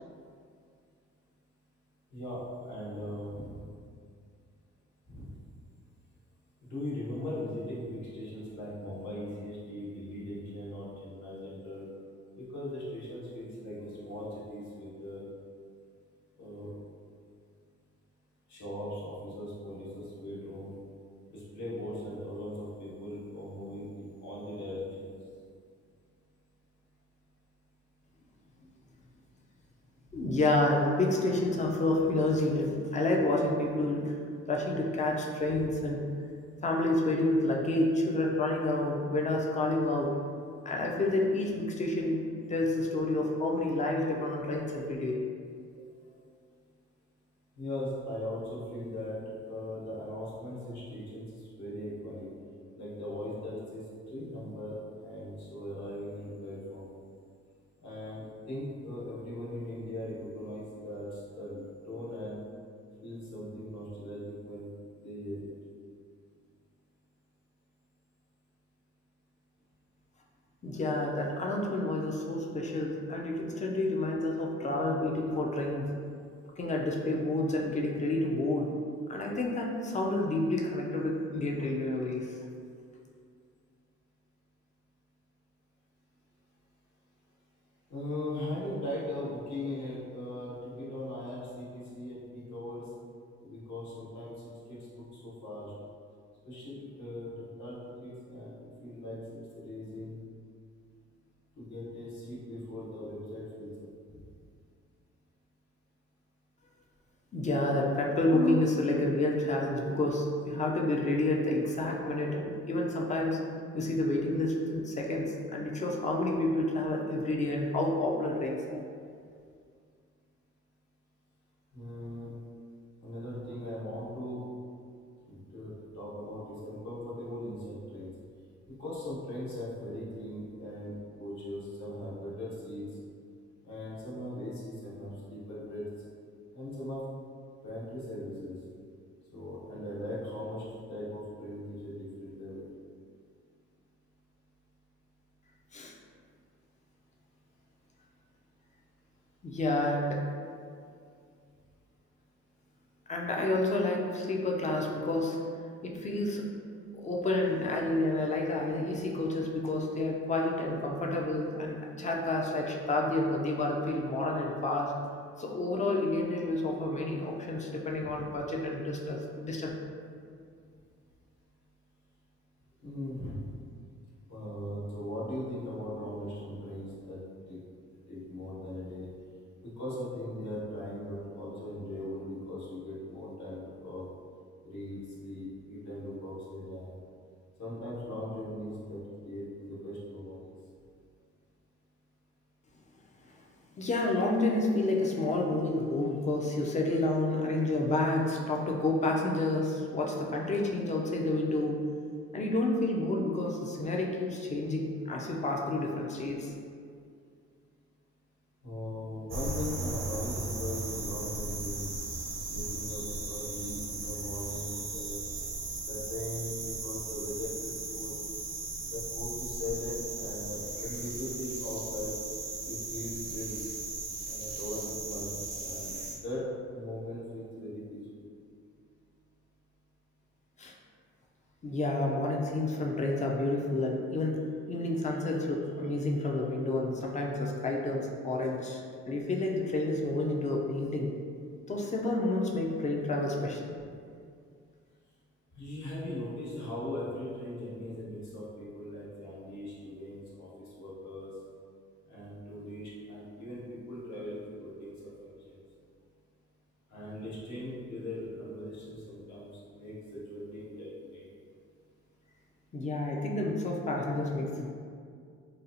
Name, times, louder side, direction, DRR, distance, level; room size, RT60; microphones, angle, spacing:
voice 1, 2.1-3.6 5.1-5.3 6.6-11.9 12.3-15.2 16.4-16.7 18.5-20.7 21.3-25.1 30.1-30.2 35.5-35.6 45.7-46.2 47.6-52.2 52.7-56.9 57.8-62.4 63.0-64.7 65.0-65.5 87.9-92.8 93.4-94.9 95.1-95.7 96.4-97.3 97.6-98.5 98.8-100.2 101.6-103.7 104.1-104.2 115.8-115.9 121.7-122.3 123.0-124.4 125.3-128.1 128.8-132.8 133.6-135.9 136.5-137.0 137.6-138.5 139.3-142.7 168.1-168.2 172.8-173.3 174.3-177.2 177.5-177.6 178.1-179.1 179.6-184.0 184.6-187.0 187.6-190.5 208.6-211.9 212.5-215.1 215.8-218.2 218.8-222.1 222.6-223.7 224.3-226.4 226.7-228.0 245.5-251.3 252.1-254.9 255.2-255.6 256.9-261.3, left 1 dB, 65° left, -7 dB, 1.3 m, -39 dB
voice 2, 30.1-34.1 34.5-36.0 36.6-40.2 40.6-42.2 42.5-45.2 70.6-75.9 76.6-78.7 79.1-82.3 107.3-113.4 113.7-118.8 145.7-145.9 149.4-150.2 153.1-155.4 155.8-156.4 156.9-164.9 165.4-169.7 193.8-201.8 202.3-206.5 230.6-230.7 231.6-234.4 234.7-241.1 241.7-243.7 262.7-264.7, left 2 dB, 25° left, 0 dB, 0.5 m, -29 dB
sound 1, 209.3-226.2, right 3 dB, 60° right, 0.7 m, -37 dB
4.2 x 2.3 x 2.7 m, 2.2 s
cardioid pair, 90°, 30 cm